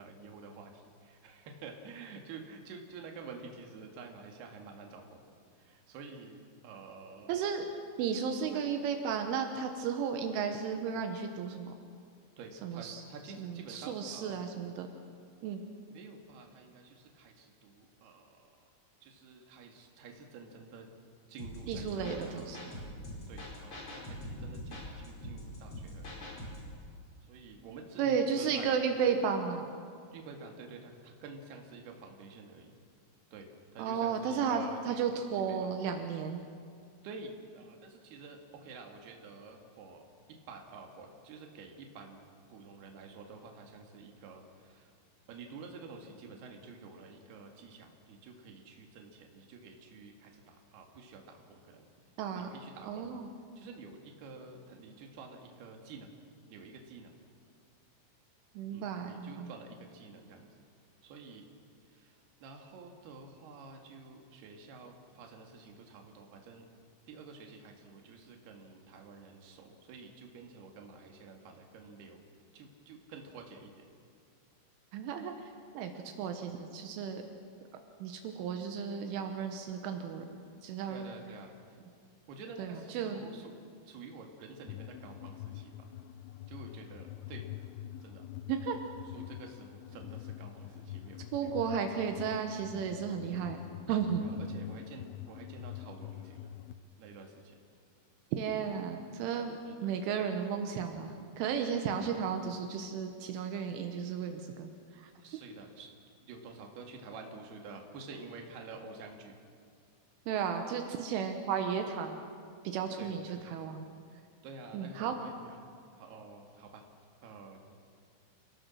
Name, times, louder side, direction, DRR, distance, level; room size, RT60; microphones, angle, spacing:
voice 1, 0.0-5.3 5.6-7.5 8.4-8.6 12.4-14.4 15.9-18.6 19.0-20.9 21.3-22.5 23.3-26.2 27.3-28.7 30.1-32.7 33.3-35.0 35.3-35.7 37.0-40.0 40.5-44.9 45.3-51.9 52.3-53.2 53.6-56.1 56.5-57.1 58.7-60.5 61.0-61.5 61.9-62.1 62.4-66.7 67.1-72.2 72.5-73.9 80.9-81.6 82.3-83.5 83.9-85.7 86.5-87.5 88.0-88.3 88.9-92.1 94.2-96.5 97.0-97.6 99.7-99.9 105.2-105.9 106.2-109.4 113.0-113.5 114.4-115.6 116.0-116.9 117.2-117.6, right 4 dB, 60° right, 2 dB, 3.8 m, -49 dB
voice 2, 7.3-7.7 8.0-11.7 12.6-13.0 13.4-14.9 15.4-15.6 21.7-22.6 28.0-29.7 33.8-36.4 52.2-52.5 52.8-53.3 58.6-59.5 74.9-75.3 75.8-77.2 78.0-80.3 80.6-81.1 82.6-83.2 88.5-88.8 91.3-93.6 93.9-94.2 98.3-105.1 110.3-112.2 112.7-113.9 114.7-115.2, right 7 dB, 80° right, 5 dB, 3.6 m, -34 dB
sound 1, 21.4-26.7, left 1 dB, 30° left, 4.5 m, -43 dB
sound 2, 84.7-96.7, left 13 dB, 80° left, 2.5 m, -45 dB
28.5 x 18.0 x 6.4 m, 2.2 s
omnidirectional pair, 5.5 m